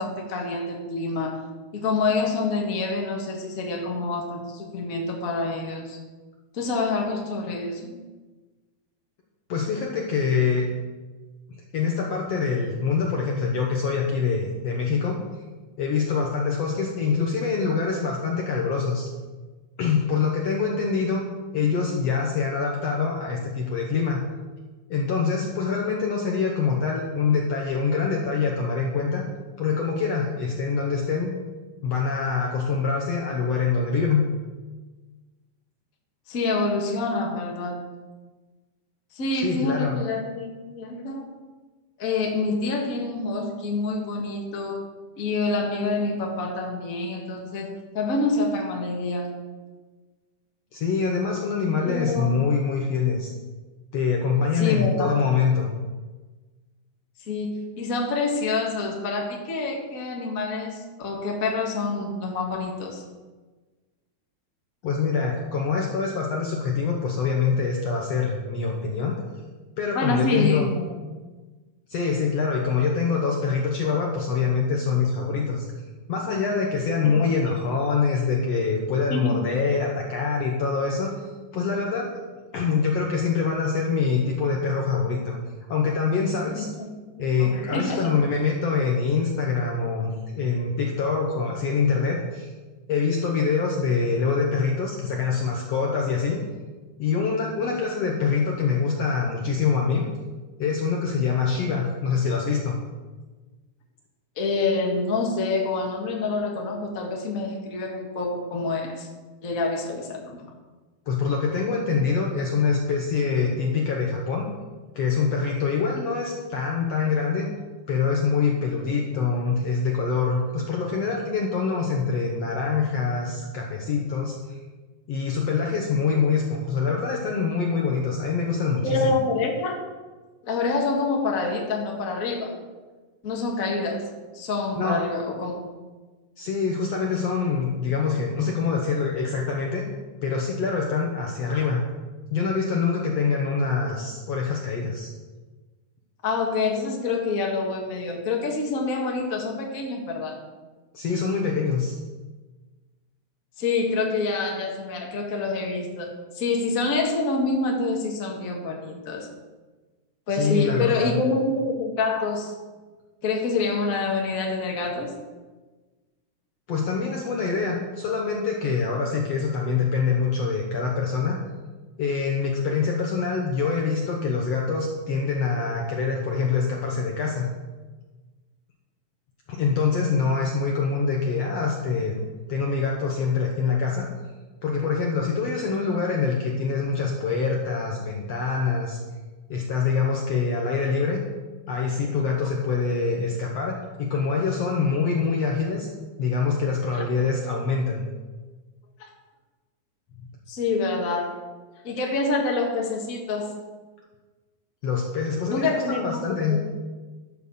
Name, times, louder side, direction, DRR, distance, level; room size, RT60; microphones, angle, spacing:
voice 1, 0.0-1.4 1.7-6.0 6.5-8.0 36.3-37.8 39.1-41.3 42.0-44.8 45.2-49.3 51.8-52.3 54.5-55.2 57.3-63.0 69.9-70.8 75.3-75.4 77.0-77.1 77.4-77.5 79.1-79.4 86.5-86.9 87.4-88.0 104.3-109.1 109.4-110.4 128.8-129.8 130.4-132.5 133.2-134.1 134.3-135.6 146.2-150.5 153.6-159.3 160.3-162.5 163.2-165.1 196.9-197.0 199.0-199.1 200.5-201.3 201.8-203.5 205.5-206.7, left 3 dB, 40° left, 0 dB, 1.2 m, -27 dB
voice 2, 9.5-10.7 11.7-15.2 15.8-19.1 19.8-21.2 21.5-24.2 24.9-29.2 29.6-31.3 31.8-34.3 39.4-40.0 50.7-53.3 53.9-55.7 64.8-69.2 69.8-70.7 71.9-75.7 76.1-81.1 81.5-82.2 82.5-85.4 85.7-86.7 87.2-92.5 92.9-96.4 97.0-100.1 100.6-102.7 111.1-114.5 114.9-117.5 117.9-124.6 125.1-129.2 134.8-135.0 136.4-139.8 140.2-141.8 142.3-145.1 150.9-152.0 160.3-161.2 166.7-171.4 172.0-177.5 179.5-182.2 182.5-184.1 184.6-189.0 189.5-191.2 191.7-195.9 196.2-198.0 204.8-206.6, left 5 dB, 65° left, 0 dB, 1.7 m, -25 dB
11.5 x 6.6 x 6.9 m, 1.3 s
omnidirectional pair, 4.0 m